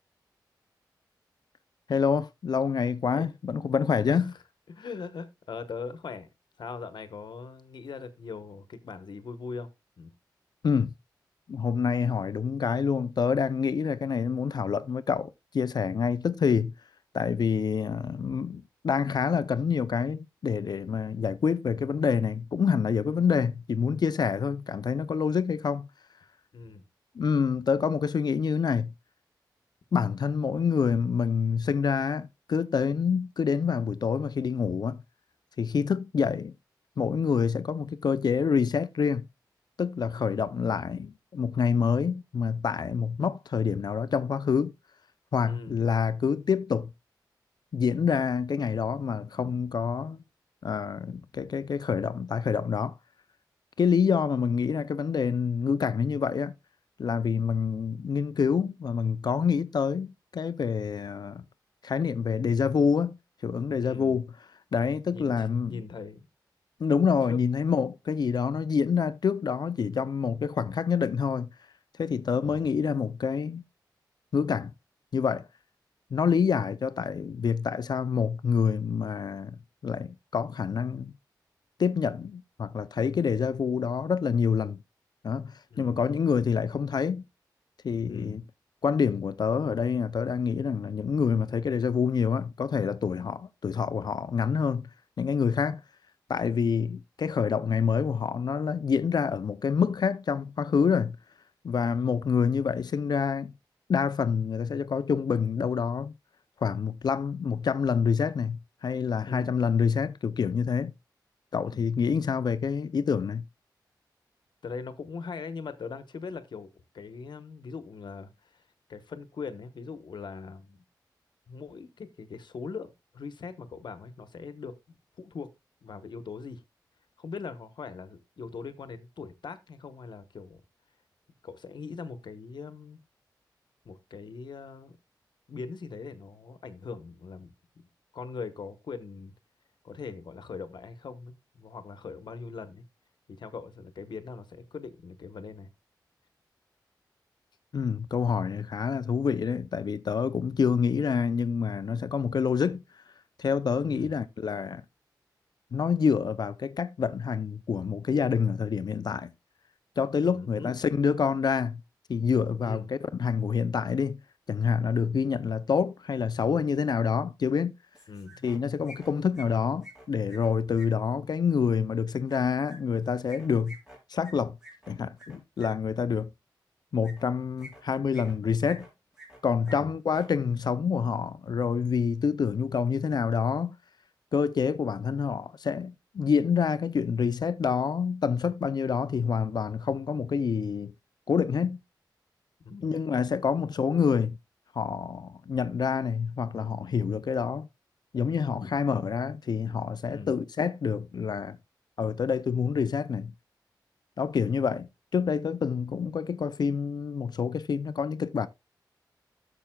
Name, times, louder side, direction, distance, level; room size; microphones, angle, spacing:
voice 1, 1.9-4.3 10.6-10.9 11.5-16.7 17.1-25.9 27.2-28.9 29.9-35.0 35.6-36.5 37.0-39.3 39.8-44.7 45.3-46.9 47.7-50.2 50.6-53.0 53.8-56.5 57.0-61.4 61.8-63.2 63.4-64.2 64.7-65.8 66.8-71.5 72.0-73.6 74.3-74.7 75.1-75.5 76.1-81.1 81.8-84.8 85.2-87.3 87.8-88.4 88.8-94.9 95.2-95.8 96.3-101.2 101.6-103.5 103.9-106.1 106.6-110.9 111.5-113.4 147.7-152.8 153.4-154.8 155.7-159.3 160.0-161.8 162.1-164.2 164.5-167.8 168.4-173.8 174.1-174.6 174.9-176.3 176.9-178.9 179.4-183.8 184.3-190.9 191.3-191.8 192.8-194.4 194.8-197.7 198.1-201.6 202.0-203.3 204.2-208.5, left 6 dB, 65° left, 0.4 m, -27 dB
voice 2, 4.1-4.4 4.7-6.3 6.6-9.7 10.0-10.1 26.5-26.9 40.2-40.4 45.4-45.8 63.7-64.2 65.1-66.3 67.3-67.4 72.3-72.7 85.7-86.2 88.1-88.5 109.2-109.6 111.6-111.9 114.6-116.7 116.9-118.6 118.9-120.8 121.5-125.5 125.8-126.6 127.2-130.6 131.4-133.0 133.8-135.0 135.5-137.5 138.1-139.3 139.8-142.8 143.3-145.7 153.9-154.1 160.3-160.7 162.6-162.9 168.1-168.4 179.7-179.9 192.6-193.0 198.5-198.8 200.1-200.4, left 5 dB, 80° left, 1.0 m, -41 dB
sound 1, 167.9-168.6 168.8-170.9 172.3-175.7 177.0-177.2 177.6-178.3 178.6-179.4 179.6-179.8 180.0-180.3, equal, 10° right, 4.1 m, -48 dB
13.5 x 6.9 x 2.2 m
wide cardioid pair, 130°, 8 cm